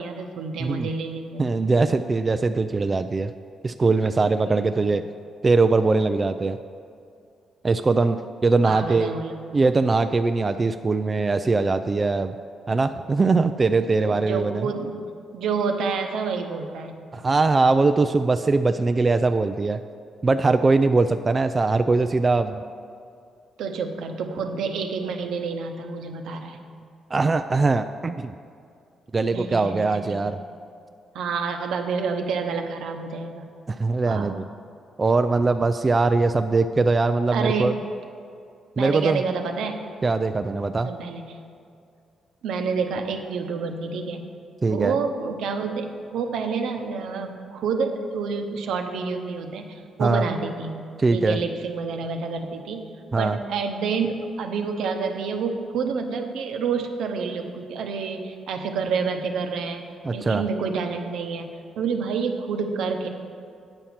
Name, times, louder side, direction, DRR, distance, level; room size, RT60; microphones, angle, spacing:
voice 1, 0.0-1.5 4.4-4.9 8.6-9.4 14.0-15.0 15.3-17.0 23.6-26.6 29.3-30.0 31.1-33.5 34.1-34.4 37.3-37.8 38.8-39.8 40.8-41.4 42.4-44.3 44.6-50.8 51.1-52.8 53.2-59.9 60.1-63.1, right 5 dB, 80° right, 5 dB, 0.8 m, -28 dB
voice 2, 1.4-3.3 3.6-5.0 5.4-6.6 7.6-9.2 9.5-12.4 12.7-14.7 17.1-19.8 20.2-22.6 27.1-28.3 29.1-30.4 33.7-34.5 35.0-37.7 38.8-39.2 40.0-40.9 44.6-44.9 50.0-50.2 51.0-51.4 53.1-53.4 60.0-60.5, right 3 dB, 30° right, 9 dB, 0.3 m, -21 dB
8.9 x 4.3 x 7.2 m, 2.4 s
cardioid pair, 80°, 0 cm